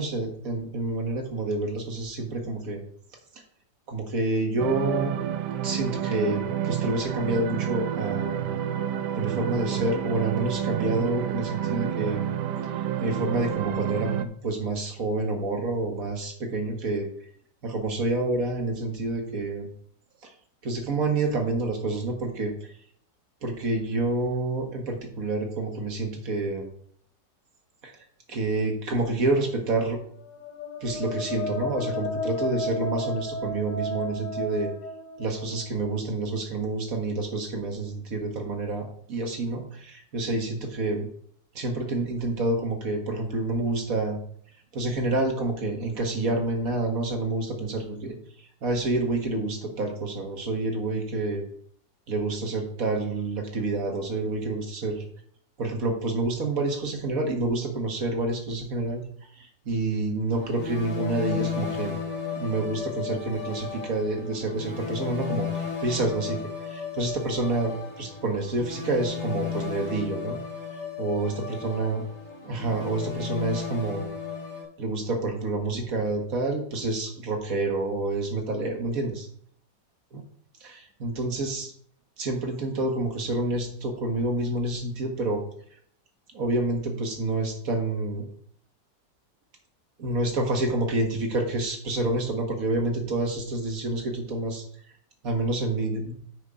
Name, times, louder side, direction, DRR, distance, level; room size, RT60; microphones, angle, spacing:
voice 1, 0.0-2.8 3.3-3.4 3.9-5.1 5.6-8.5 9.1-12.3 13.0-17.1 17.6-19.7 20.2-20.3 20.6-22.5 23.4-26.7 27.8-30.0 30.8-34.7 35.2-41.1 41.6-44.2 44.7-51.4 52.1-55.1 55.6-59.0 59.3-62.0 62.4-67.7 68.0-70.4 71.0-72.1 72.4-74.1 74.8-79.3 80.1-80.2 80.6-81.7 82.2-85.4 86.3-88.3 90.0-94.6 95.2-96.1, right 2 dB, 50° right, 3 dB, 1.9 m, -28 dB
sound 1, 4.6-14.2, right 10 dB, 70° right, 1.2 m, -29 dB
sound 2, 30.2-36.0, left 2 dB, 80° left, 2.0 m, -33 dB
sound 3, 60.3-74.6, left 7 dB, 20° left, 4.5 m, -34 dB
9.3 x 5.6 x 4.9 m, 0.62 s
omnidirectional pair, 1.9 m